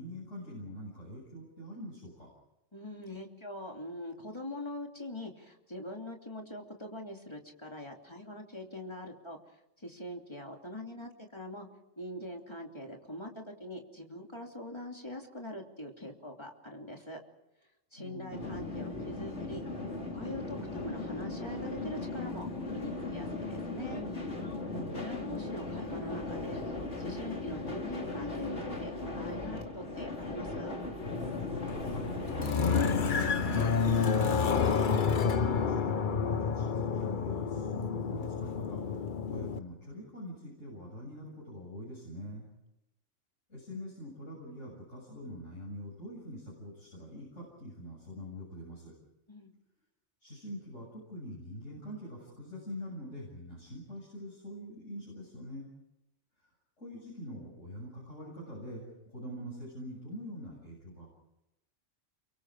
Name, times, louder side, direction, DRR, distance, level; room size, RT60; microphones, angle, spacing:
voice 1, 0.0-2.3 18.0-18.6 24.7-25.0 31.5-42.5 43.5-48.9 50.2-55.7 56.8-58.8 59.1-61.1, equal, 90° left, -4 dB, 7.9 m, -44 dB
voice 2, 2.7-11.7 12.0-17.2 17.9-19.6 20.0-24.0 24.9-26.6 27.0-30.8 49.3-49.5, left 1 dB, 20° left, 1 dB, 3.0 m, -43 dB
sound 1, 18.3-35.0, left 2 dB, 70° left, 3.2 m, -38 dB
sound 2, 31.1-39.6, left 6 dB, 45° left, 1.0 m, -30 dB
29.5 x 24.0 x 4.9 m, 0.90 s
omnidirectional pair, 1.2 m